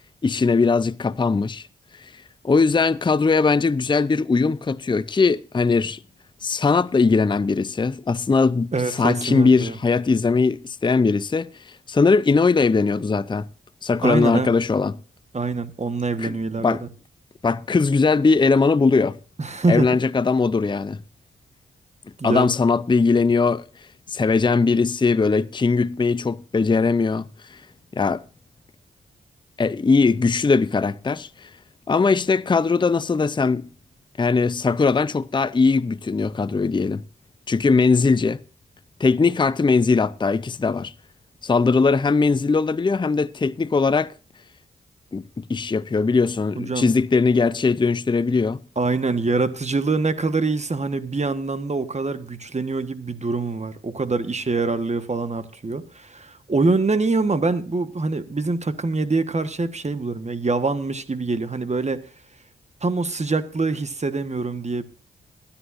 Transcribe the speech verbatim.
İçine birazcık kapanmış. O yüzden kadroya bence güzel bir uyum katıyor ki hani sanatla ilgilenen birisi, aslında Evet, sakin bir kesinlikle. hayat izlemeyi isteyen birisi. Sanırım Ino ile evleniyordu zaten. Sakura'nın Aynen, evet. arkadaşı olan. Aynen. Onunla evleniyor ileride Bak de. bak kız güzel bir elemanı buluyor. Evlenecek adam odur yani. Adam Ya sanatla ilgileniyor. Sevecen birisi, böyle kin gütmeyi çok beceremiyor. Ya e, iyi, güçlü de bir karakter. Ama işte kadroda nasıl desem, yani Sakura'dan çok daha iyi bütünlüyor kadroyu diyelim. Çünkü menzilce. Teknik artı menzil, hatta ikisi de var. Saldırıları hem menzilli olabiliyor hem de teknik olarak iş yapıyor. Biliyorsun, hocam, çizdiklerini gerçeğe dönüştürebiliyor. aynen, yaratıcılığı ne kadar iyiyse hani bir yandan da o kadar güçleniyor gibi bir durum var. O kadar işe yararlığı falan artıyor. O yönden iyi ama ben bu hani bizim takım yediye karşı hep şey bulurum ya, yavanmış gibi geliyor. Hani böyle tam o sıcaklığı hissedemiyorum diye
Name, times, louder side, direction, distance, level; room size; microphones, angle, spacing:
voice 1, 0.2-1.7 2.4-6.0 6.4-13.5 13.8-15.0 16.2-16.8 17.4-19.2 19.7-21.0 22.2-23.6 24.1-27.2 27.5-27.6 27.9-28.2 29.6-31.5 31.9-33.6 34.2-37.0 37.5-38.4 39.0-40.9 41.4-44.1 45.1-48.6, left 4 dB, 25° left, 0.5 m, -20 dB
voice 2, 8.7-9.8 14.0-14.6 15.3-16.9 19.4-19.9 22.2-22.5 46.5-46.9 48.8-62.0 62.8-64.8, right 3 dB, 35° right, 1.3 m, -24 dB
21.0 x 10.0 x 2.6 m
cardioid pair, 50°, 21 cm